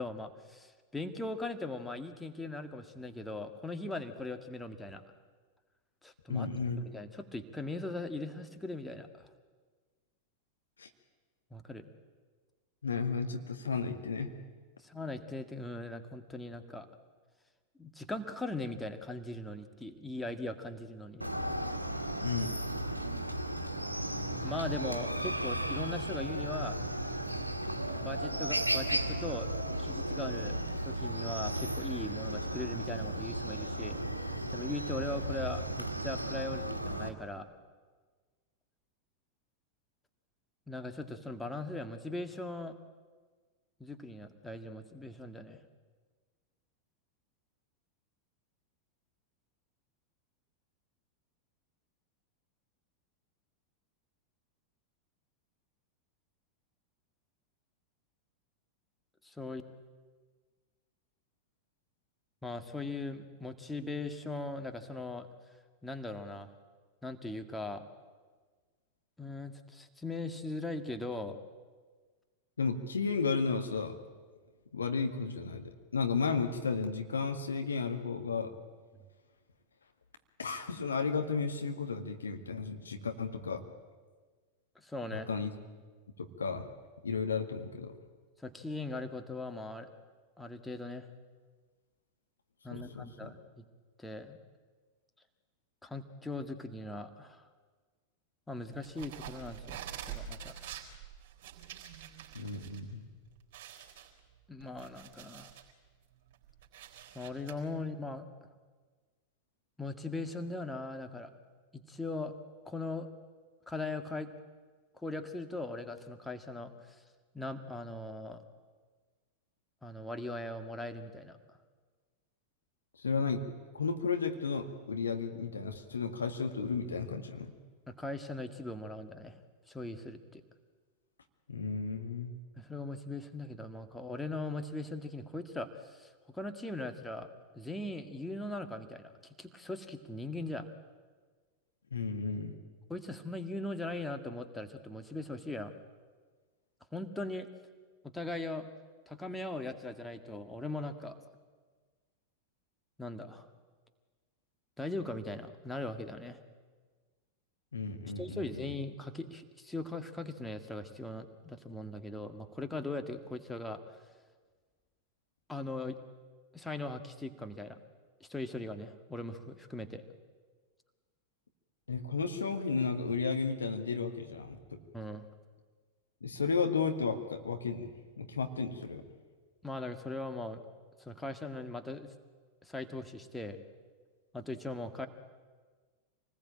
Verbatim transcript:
と、まあ、勉強を兼ねても、まあ、いい経験になるかもしれないけど、この日までにこれを決めろみたいな。ちょっとう待ってみたいん。な。ちょっと一回瞑想入れさせてくれみたいな。わかる。なるほど。ちょっとサウナ行ってね。サウナ行ってて、うん、なんか本当になんか、時間かかるねみたいな感じるのにって、いいアイディアを感じるのにね。まあでも結構いろんな人が言うには、バジェットが、バジェットと期日がある時には結構いいものが作れるみたいなこと言う人もいるし、でも言うて俺はこれはめっちゃプライオリティでもないから、なんかちょっとそのバランスではモチベーション作りの大事なモチベーションだね。そういう、まあそういうモチベーション、なんかその、なんだろうな、なんというか、うーん、ちょっと説明しづらいけど、でも期限があるのはさ、悪いことじゃないで。なんか前も言ってたじゃん、時間制限ある方が、そのありがたみを知ることができるみたいな、その時間とか、そうね。他にとか、いろいろあると思うけど、そう、期限があることは、まあ、あるある程度ね、なんそうだかんだそうそう。言って、環境づくりには、まあ難しいところなんですよ。これがまた。まあなんかな。まあ俺が思うに、まあ、モチベーションだよな。だから、一応、この課題をかい攻略すると、俺がその会社の、な、あのあの割合をもらえるみたいな。それは何このプロジェクトの売り上げみたいな、そっちの会社と売るみたいな感じなの？会社の一部をもらうんだね。所有するっていう。うーん。それがモチベーションだけど、まあ、俺のモチベーション的にこいつら、他のチームのやつら、全員有能なのかみたいな。結局組織って人間じゃん。うんうん。こいつらそんな有能じゃないなと思ったらちょっとモチベーション欲しいやん。本当にお互いを高め合うやつらじゃないと、俺もなんか、なんだ、大丈夫かみたいな、なるわけだよね。うんう一人一人ん全員かけ必要か不可欠なやつらが必要なんだと思うんだけど、まあ、これからどうやってこいつらが、あの、才能を発揮していくかみたいな。一人一人がね、俺も含含めて。うん。え、この商品のなんか売り上げみたいなの出るわけじゃん。うん。で、それはどうやってわか分けるの？もう決まってんの、それは。まあだからそれはまあ、その会社のにまた再投資して、あと一応もうか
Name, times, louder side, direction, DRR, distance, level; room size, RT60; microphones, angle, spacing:
voice 1, 0.0-5.0 6.0-6.5 6.9-9.3 11.5-11.9 14.8-16.9 17.8-21.4 24.4-26.8 28.0-29.5 29.8-30.6 30.8-34.0 34.3-37.5 40.7-42.8 43.8-45.6 59.2-59.6 62.4-65.3 65.8-66.5 67.0-67.8 69.2-71.4 84.8-85.3 88.4-89.9 90.4-91.1 92.6-93.6 94.0-94.4 95.8-97.5 98.5-100.5 104.5-105.5 107.2-108.3 109.8-111.3 111.7-112.3 112.6-113.1 113.7-114.3 114.9-117.0 117.3-118.4 119.8-121.4 127.9-129.4 129.7-130.4 132.6-137.3 137.5-140.7 142.9-145.7 146.9-147.5 148.0-148.7 149.1-151.2 153.0-153.5 154.8-156.4 158.2-164.0 165.5-166.0 166.5-167.8 168.2-170.0 174.9-175.3 179.6-180.6 181.0-182.1 182.6-183.6 184.3-185.1, left 2 dB, 5° left, 6 dB, 2.0 m, -40 dB
voice 2, 6.3-6.8 10.8-10.9 12.8-14.3 22.2-22.6 72.6-74.0 74.7-78.5 80.4-83.6 85.1-85.5 86.2-86.7 87.0-87.9 92.7-93.3 102.3-103.1 123.0-123.4 123.7-127.5 131.5-132.3 141.9-142.6 157.7-158.7 171.9-174.8 176.2-177.9 178.2-179.0, left 5 dB, 70° left, 6 dB, 1.9 m, -33 dB
Chicken rooster, 21.2-37.1, right 1 dB, 85° right, 1.6 m, -35 dB
sound 1, 98.8-102.8 103.1-103.2 103.5-105.7 106.2-107.5, right 9 dB, 50° right, 4.0 m, -46 dB
27.0 x 19.5 x 8.8 m, 1.5 s
figure-of-eight pair, 90°, 0 cm